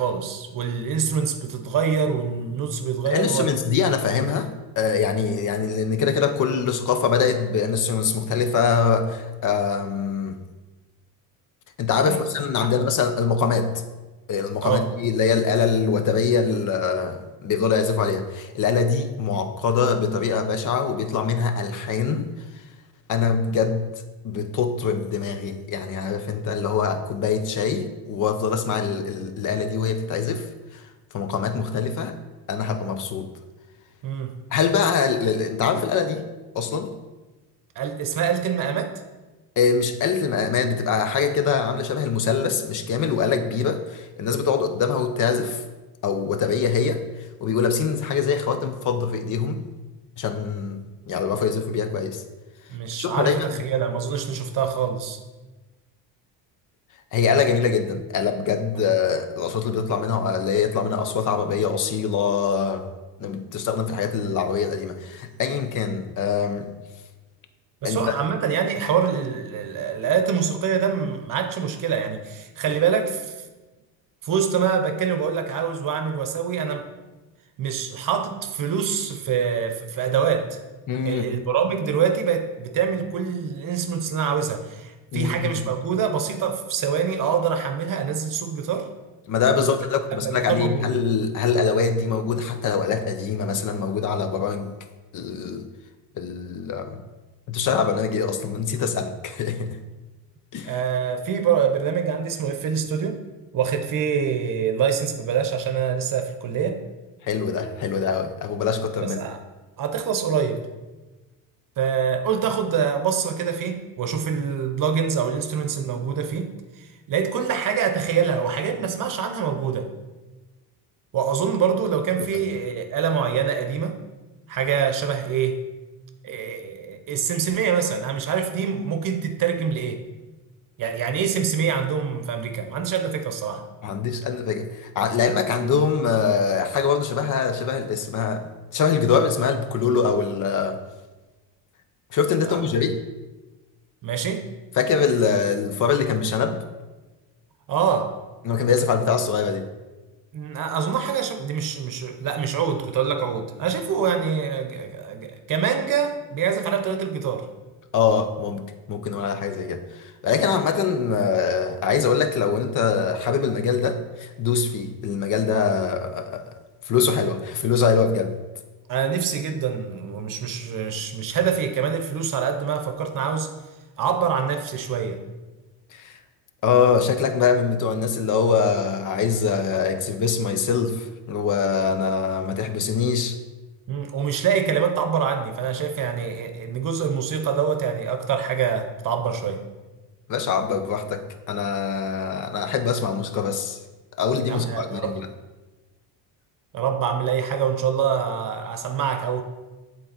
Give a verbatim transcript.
خالص، والانسترومنتس بتتغير والنوتس بيتغير. الانسترومنتس دي انا فاهمها، آه يعني يعني لان كده كده كل ثقافه بدات بانسترومنتس مختلفه. آم، انت عارف مثلا عندنا مثلا المقامات. المقامات دي اه اللي هي الاله الوتريه اللي بيفضلوا يعزفوا عليها. الاله دي معقده بطريقه بشعه وبيطلع منها الحان انا بجد بتطرب دماغي. يعني عارف انت اللي هو كوبايه شاي وافضل اسمع ال- ال- الاله دي وهي بتتعزف في مقامات مختلفه، انا هبقى مبسوط. امم هل بقى ال- ال- انت عارف الاله دي اصلا؟ ال- اسمها آلة المقامات. آه، مش آلة المقامات، بتبقى حاجه كده عامله شبه المثلث مش كامل وآلة كبيره. الناس بتقعد قدامها وتعزف، او وتريه هي، وبيبقوا لابسين حاجه زي خواتم فضه في ايديهم عشان يعرفوا يعزفوا بيها كويس. مش بتشوفها عارف دايما. اتخيلها، ما اظنش اني شفتها خالص. هي آلة جميلة جدا، آلة بجد. آه، الأصوات اللي بتطلع منها اللي هي يطلع منها أصوات عربية أصيلة بتستخدم في الحاجات العربية القديمة. أيا كان. آم، بس هو أنت عامة يعني حوار ال- ال- ال- الآلات الموسيقية ده ما عادش مشكلة يعني. خلي بالك في في وسط ما بتكلم وبقول لك عاوز واعمل واسوي، انا مش حاطط فلوس في في, في ادوات. ال- مم. البرامج دلوقتي بقت بتعمل كل الانسترومنتس اللي انا عاوزها. في حاجة مش مم. موجودة بسيطة في ثواني اقدر احملها، انزل صوت جيتار ما ده بالظبط اللي أنا كنت وابقى بسألك الجيتار عليه. موجود. هل هل الأدوات دي موجودة حتى لو آلات قديمة مثلا موجودة على برامج ال ال أنت بتشتغل على برنامج إيه أصلا؟ نسيت أسألك. آه في بر- برنامج عندي اسمه اف ال ستوديو، واخد فيه لايسنس ببلاش عشان انا لسه في الكليه. حلو ده، حلو ده أوي أبو بلاش كتر بس منه. هتخلص قريب، فقلت اخد بصه كده فيه واشوف البلجنز او الانسترومنتس الموجوده فيه. لقيت كل حاجه اتخيلها وحاجات ما اسمعش عنها موجوده. واظن برضو لو كان في آلة معينه قديمه، حاجه شبه ايه، إيه، السمسميه مثلا، انا مش عارف دي ممكن تترجم لايه. يعني يعني ايه سمسميه عندهم في امريكا؟ ما عنديش ادنى فكره الصراحه. ما عنديش أدنى فكرة. ع- لعلمك عندهم آه، حاجة برضه شبهها، شبه اسمها شبه الجدار، اسمها الكلولو أو ال... شفت انت توم وجيري؟ ماشي. فاكر ال- الفار اللي كان بشنب؟ اه انه كان بيعزف على البتاعة الصغيرة دي. اظن حاجه شبه دي، مش مش لا مش عود، كنت اقول لك عود، انا شايفه يعني ج- ج- كمانجا بيعزف عليها بطريقه الجيتار. اه ممكن ممكن نقول على حاجة زي كده. لكن عامة آه، عايز اقول لك لو انت حابب المجال ده دوس فيه. المجال ده آه، فلوسه حلوة، فلوسه حلوة بجد. انا نفسي جدا، ومش مش مش مش هدفي كمان الفلوس على قد ما انا فكرت انا عاوز اعبر عن نفسي شويه. اه شكلك بقى من بتوع الناس اللي هو عايز اكسبريس ماي سيلف، اللي هو انا ما تحبسنيش. مم. ومش لاقي كلمات تعبر عني، فانا شايف يعني ان جزء الموسيقى دوت يعني اكتر حاجه بتعبر شويه. باشا عبر براحتك. انا انا احب اسمع موسيقى بس. اقول دي يا عم موسيقى يا اجنبي. رب، يا رب اعمل اي حاجه وان شاء الله اسمعك اهو.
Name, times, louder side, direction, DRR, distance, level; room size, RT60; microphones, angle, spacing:
voice 1, 0.0-3.5 12.0-12.2 12.6-12.7 14.6-14.9 34.0-34.4 37.8-39.0 52.7-55.2 67.8-73.3 74.2-76.9 77.6-80.6 81.0-88.9 89.6-89.7 90.2-90.9 100.7-103.2 103.5-106.8 109.0-109.4 109.8-110.6 111.8-116.5 117.1-119.9 121.1-124.0 124.5-125.6 126.2-130.0 130.8-133.6 142.4-142.6 144.0-144.5 147.7-148.1 150.3-157.5 168.9-173.5 174.0-175.2 183.9-189.6 194.5-195.1 196.7-199.4, right 7 dB, 40° right, 8 dB, 0.9 m, -25 dB
voice 2, 3.1-4.5 4.8-10.4 11.8-13.7 14.3-22.3 23.1-23.8 24.2-30.5 30.7-30.8 31.1-32.1 32.5-33.3 34.5-36.2 36.5-36.9 39.6-45.6 46.0-47.0 47.4-49.6 50.2-52.2 53.0-53.6 57.1-62.9 63.2-66.7 67.8-68.1 80.9-81.3 85.1-85.5 89.3-94.7 95.1-95.7 96.2-97.0 97.5-99.8 100.5-100.8 107.2-109.2 133.8-140.8 142.1-143.0 144.8-146.6 148.4-149.7 157.9-166.6 166.9-168.3 175.9-176.1 176.6-183.4 190.3-193.8 194.2-195.3, left 6 dB, 40° left, 10 dB, 0.7 m, -23 dB
7.8 x 4.0 x 4.3 m, 1.2 s
supercardioid pair, 85°, 48 cm